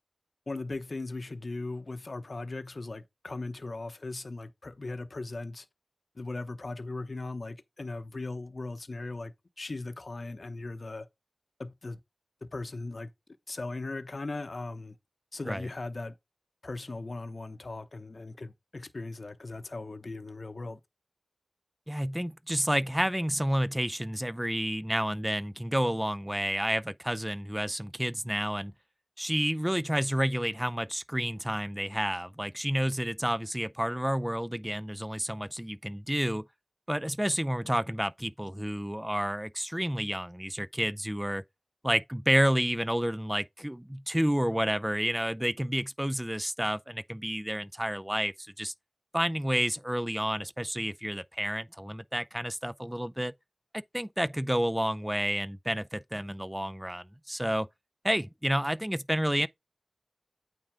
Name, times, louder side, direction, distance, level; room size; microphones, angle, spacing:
voice 1, 0.5-5.7 6.2-11.1 11.6-12.0 12.4-13.1 13.5-15.0 15.3-16.2 16.6-20.8, left 2 dB, 75° left, 0.8 m, -38 dB
voice 2, 21.9-28.7 29.2-36.5 36.9-41.4 41.8-48.7 49.1-53.3 53.7-57.7 58.0-59.5, equal, 10° right, 0.4 m, -30 dB
9.0 x 3.7 x 4.9 m
wide cardioid pair, 55°, 0 cm